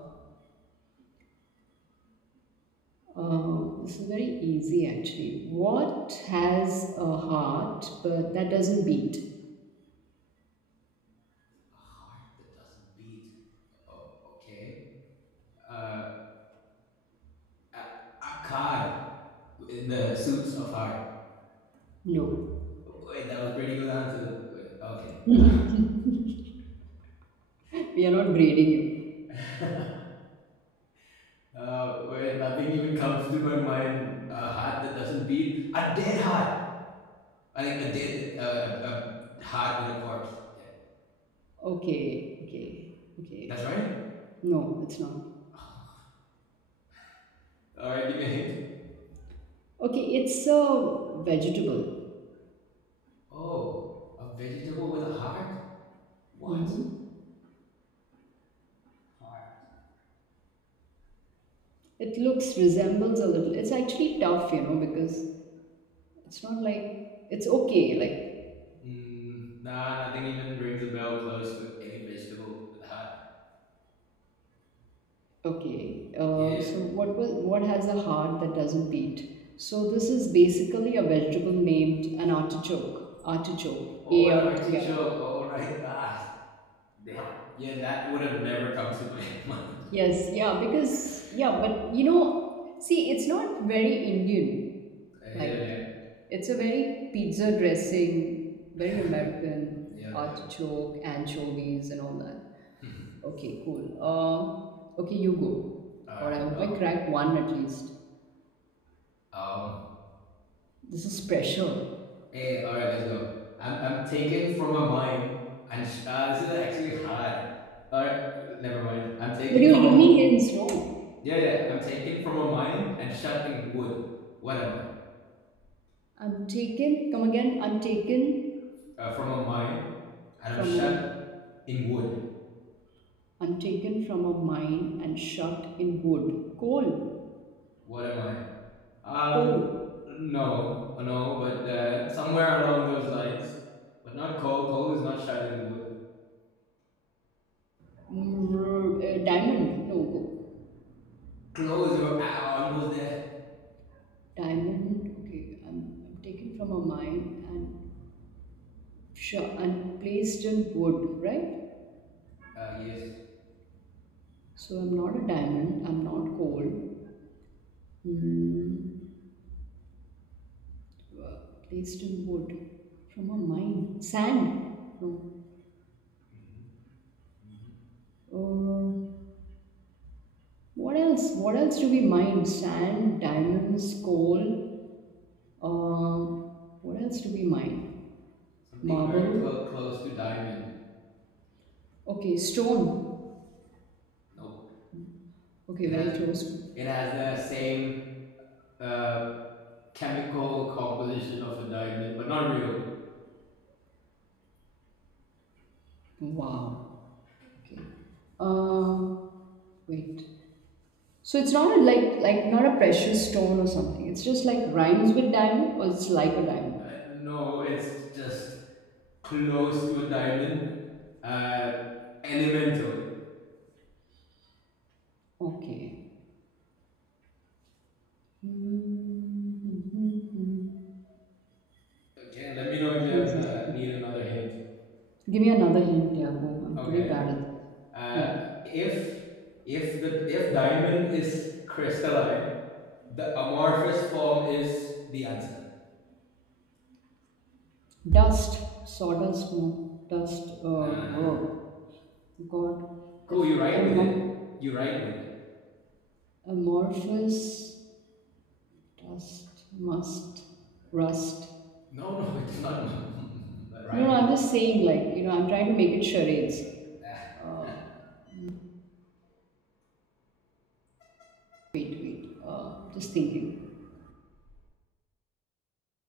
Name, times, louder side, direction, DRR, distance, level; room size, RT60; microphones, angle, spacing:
voice 1, 3.1-9.0 22.0-22.4 25.3-26.3 27.7-28.9 41.6-42.2 42.5-42.9 43.3-43.5 44.4-45.2 49.8-51.9 56.5-56.9 62.0-65.2 66.3-66.8 67.3-68.1 75.4-79.1 79.6-82.9 83.2-83.8 84.1-84.9 89.9-92.3 92.8-94.6 95.3-95.6 96.3-98.4 98.7-99.8 100.1-102.3 103.2-104.5 105.0-105.6 106.2-107.8 110.9-111.8 119.5-120.9 126.2-128.3 130.6-131.0 133.4-137.0 139.3-139.6 148.1-150.2 154.4-155.0 155.3-157.8 159.2-161.5 162.4-162.7 164.6-166.8 168.0-168.9 171.1-171.4 171.7-172.5 173.2-174.5 175.0-175.2 178.3-178.9 180.8-184.6 185.6-186.3 186.8-187.8 188.8-189.5 192.1-192.9 194.9-195.1 195.7-196.4 206.2-206.8 207.7-207.9 208.4-209.0 209.9-210.1 211.2-216.8 225.4-225.9 228.4-230.6 233.1-233.8 235.3-237.4 238.1-238.4 248.0-248.6 248.9-249.7 250.1-251.4 252.5-252.8 253.3-253.4 253.7-254.1 256.4-257.7 259.0-259.4 259.7-260.2 260.9-261.3 263.9-266.6 267.4-267.8 268.3-268.5 271.7-273.5, right 4 dB, 65° right, 3 dB, 1.0 m, -26 dB
voice 2, 11.8-12.2 12.6-12.7 13.0-13.2 13.9-14.0 14.4-14.7 15.6-16.1 17.7-17.9 18.2-18.9 19.7-20.9 23.0-25.6 29.3-29.9 31.0-31.2 31.5-36.5 37.5-39.0 39.4-40.7 43.5-43.9 45.5-45.9 46.9-47.1 47.7-48.5 53.3-53.7 54.2-55.4 56.3-56.7 59.2-59.4 68.8-72.5 72.8-73.1 76.3-76.7 84.0-86.2 87.0-89.6 91.0-91.5 94.1-94.2 95.2-95.8 98.8-99.2 99.9-100.4 102.8-102.9 106.1-106.7 109.3-109.7 112.3-113.2 113.6-115.3 115.7-117.4 117.9-120.1 121.2-123.9 124.4-124.8 129.0-129.9 130.4-130.9 131.7-132.1 137.9-138.4 139.0-139.5 140.1-143.5 144.0-145.9 151.5-153.2 162.5-163.1 176.5-176.7 177.4-177.7 188.7-190.6 194.3-194.5 195.9-196.1 196.8-197.9 198.8-199.2 199.9-202.8 216.8-218.4 219.2-220.7 221.2-221.7 222.2-223.0 232.2-234.5 236.7-237.2 237.9-239.2 239.6-242.5 243.1-245.6 250.7-251.4 253.3-254.1 254.6-255.2 261.9-264.5 267.0-267.3 267.6-267.7, left 2 dB, 75° left, -7 dB, 1.7 m, -30 dB
7.3 x 6.1 x 3.9 m, 1.5 s
cardioid pair, 110°, 17 cm